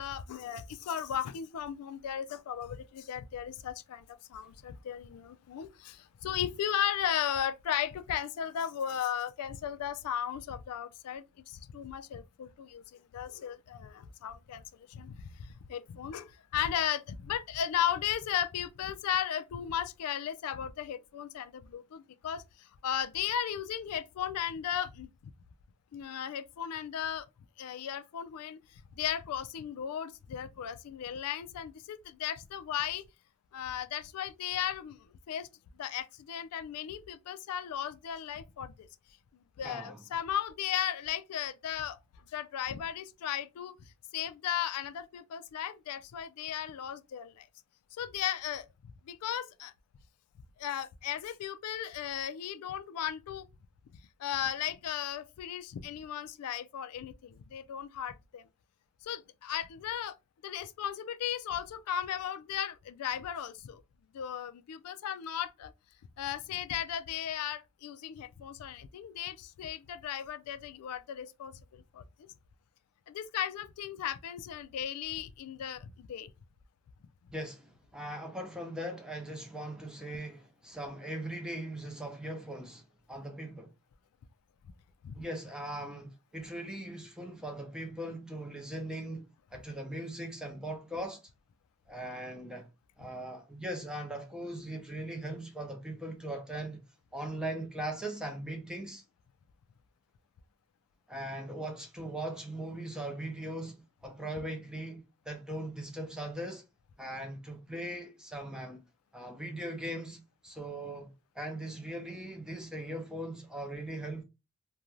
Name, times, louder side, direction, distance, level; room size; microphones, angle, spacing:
voice 1, 0.0-25.1 25.9-27.3 27.6-33.0 33.5-35.0 35.3-35.5 35.8-38.9 39.6-42.0 42.3-47.5 48.0-48.7 49.1-49.7 50.6-53.5 53.9-58.4 59.0-60.2 60.4-63.8 64.1-65.7 66.2-72.0 73.1-76.3 85.0-85.2, left 9 dB, 85° left, 0.3 m, -36 dB
voice 2, 39.6-40.0 77.3-83.7 85.1-91.2 91.9-92.7 93.0-96.8 97.1-99.0 101.1-106.6 107.0-108.8 109.1-114.2, right 1 dB, 5° right, 0.6 m, -40 dB
2.5 x 2.2 x 3.0 m
head